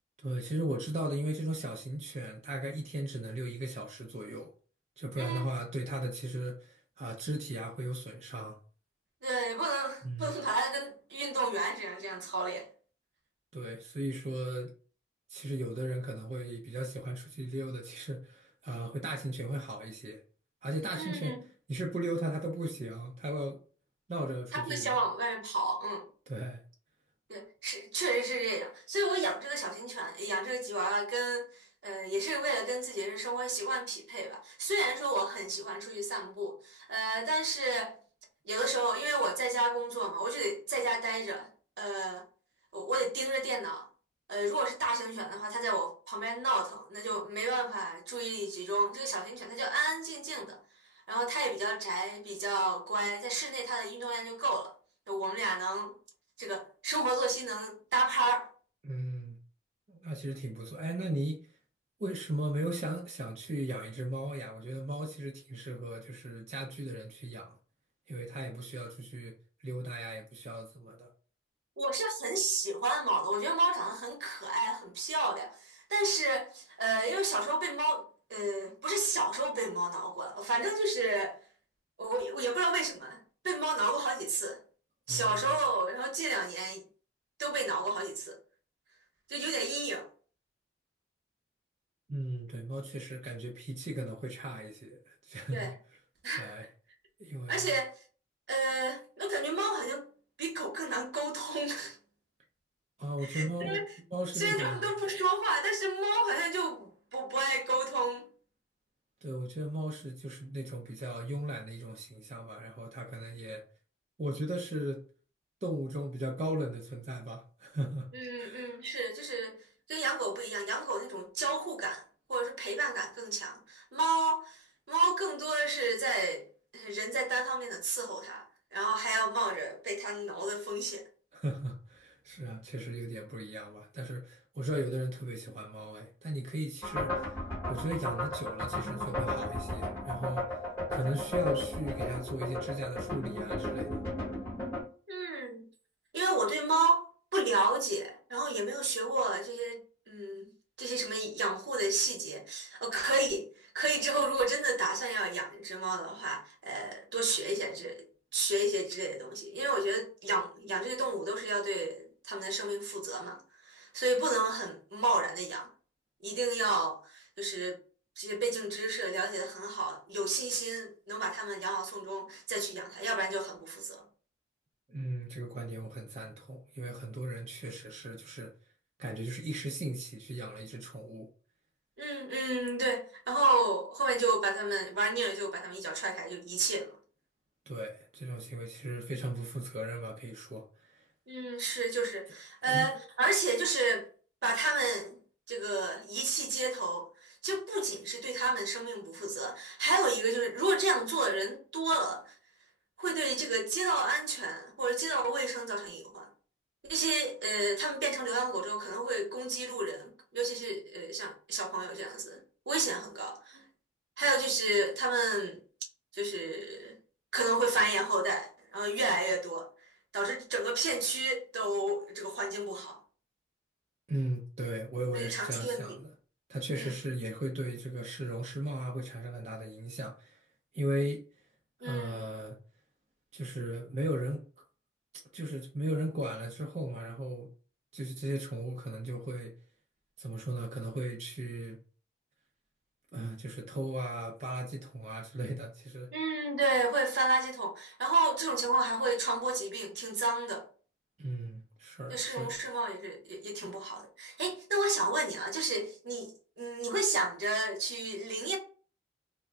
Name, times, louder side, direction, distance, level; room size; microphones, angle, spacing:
voice 1, 0.2-4.5 5.0-8.6 10.0-10.4 13.5-14.7 15.3-20.2 20.6-21.4 21.7-23.6 24.1-25.0 26.3-26.6 58.8-59.4 59.9-61.4 62.0-67.6 68.1-69.3 69.6-71.1 85.1-85.6 92.1-95.7 96.4-96.7 97.2-97.7 103.0-104.9 109.2-113.6 114.2-115.1 115.6-118.1 118.4-118.8 131.3-137.4 137.7-140.6 140.9-144.0 174.9-178.5 179.0-181.3 187.7-191.1 192.6-192.9 224.1-226.1 226.5-230.4 230.7-231.2 231.8-232.6 233.3-234.4 235.3-237.5 237.9-239.5 240.2-241.8 243.1-246.1 251.2-252.5 253.6-253.8, right 1 dB, 40° right, 0.4 m, -37 dB
voice 2, 9.2-12.7 20.9-21.4 24.5-26.1 27.3-37.9 38.4-41.5 41.8-42.2 42.7-43.9 44.3-50.6 51.1-54.7 55.1-55.9 56.4-58.5 71.8-81.4 82.0-84.6 85.1-86.8 87.4-88.4 89.3-90.1 95.5-95.7 96.2-96.5 97.5-97.9 98.5-100.1 100.4-102.0 103.2-103.8 104.3-108.3 118.1-119.6 119.9-122.0 122.3-124.6 124.9-126.4 126.7-128.5 128.7-131.0 145.1-145.7 146.1-150.5 150.8-153.4 153.7-158.0 158.3-163.4 163.7-165.7 166.2-167.8 168.2-174.0 182.0-187.0 191.3-194.1 194.4-195.2 195.5-202.3 203.0-206.3 206.8-212.4 212.7-213.6 214.2-215.6 216.1-216.9 217.3-219.7 220.1-223.0 225.1-225.8 226.7-226.9 231.8-232.2 246.1-250.7 252.1-258.6, right 3 dB, 80° right, 0.8 m, -32 dB
sound 1, 136.8-144.8, left 1 dB, 10° left, 1.1 m, -35 dB
2.4 x 2.1 x 3.4 m
head